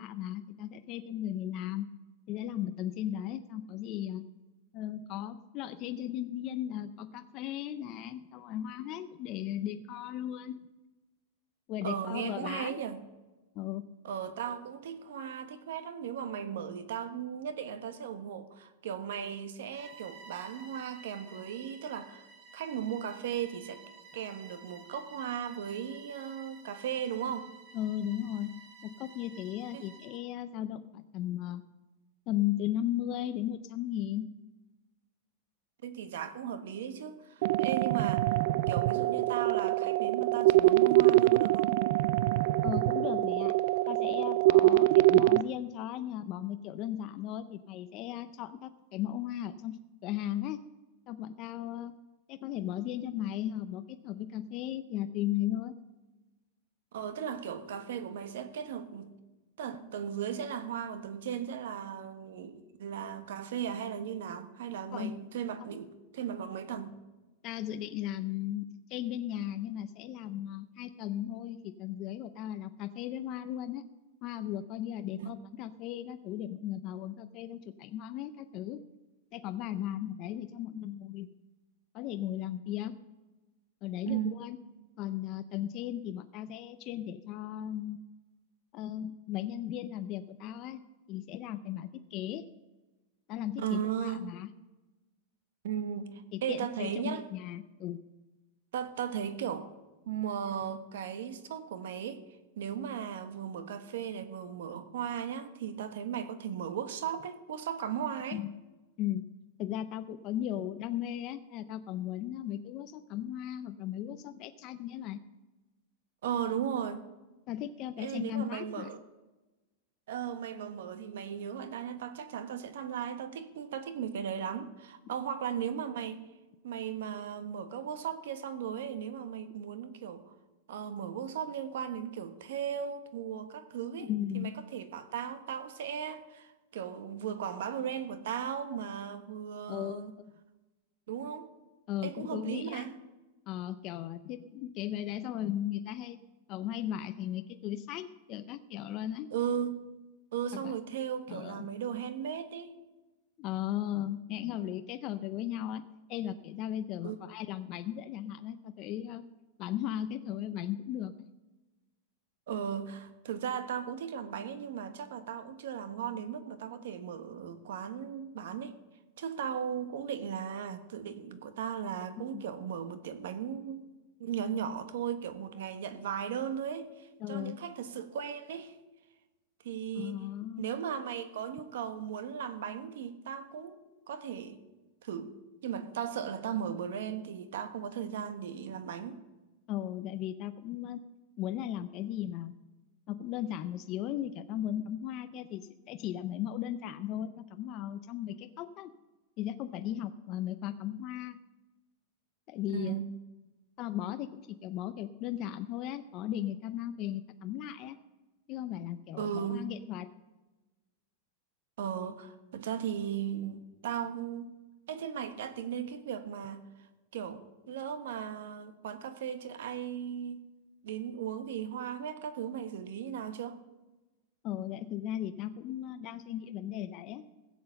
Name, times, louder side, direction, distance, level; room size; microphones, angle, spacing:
voice 1, 0.0-1.9 2.3-4.2 4.7-10.6 11.7-12.8 13.6-13.8 27.7-28.5 28.8-31.6 32.3-34.3 42.6-43.5 43.9-50.6 51.1-51.9 52.3-55.8 64.9-65.2 67.4-73.8 74.2-78.8 79.3-81.3 81.9-83.0 83.8-84.6 85.0-88.0 88.7-90.8 91.1-92.5 93.3-94.5 96.3-98.0 108.3-108.5 109.0-109.3 109.6-115.2 117.5-118.9 134.0-134.5 139.7-140.0 141.9-142.9 143.5-146.2 146.5-149.3 150.5-150.7 151.3-151.7 153.4-155.8 156.1-159.2 159.6-161.1 172.2-172.4 177.2-177.6 179.9-180.7 189.7-191.0 191.4-192.5 193.1-198.9 199.4-201.4 202.5-203.0 203.8-208.0 208.5-210.1 224.4-227.2, left 12 dB, 30° left, 0.5 m, -36 dB
voice 2, 11.8-13.0 14.0-22.3 22.5-23.8 24.1-27.5 29.7-29.8 35.8-38.4 38.7-41.8 56.9-59.1 59.6-67.0 75.2-75.3 84.0-84.4 93.6-94.3 95.6-97.3 98.7-99.7 100.1-102.2 102.6-108.4 116.2-117.0 118.0-119.0 120.1-126.2 126.6-130.3 130.7-140.1 141.1-141.5 142.0-142.9 149.3-149.8 150.3-152.8 157.0-157.2 162.5-168.7 169.2-173.8 174.2-178.7 179.6-180.2 180.6-183.8 184.1-184.6 185.0-185.4 185.6-189.2 202.7-203.1 209.2-209.7 211.8-214.5 214.9-216.6 217.1-220.4 220.8-223.6, right 8 dB, 80° right, 1.2 m, -37 dB
Bowed string instrument, 19.7-30.3, right 5 dB, 30° right, 1.7 m, -54 dB
sound 1, 37.4-45.4, right 18 dB, 50° right, 0.3 m, -24 dB
16.0 x 7.7 x 6.9 m
supercardioid pair, 170°, 0 cm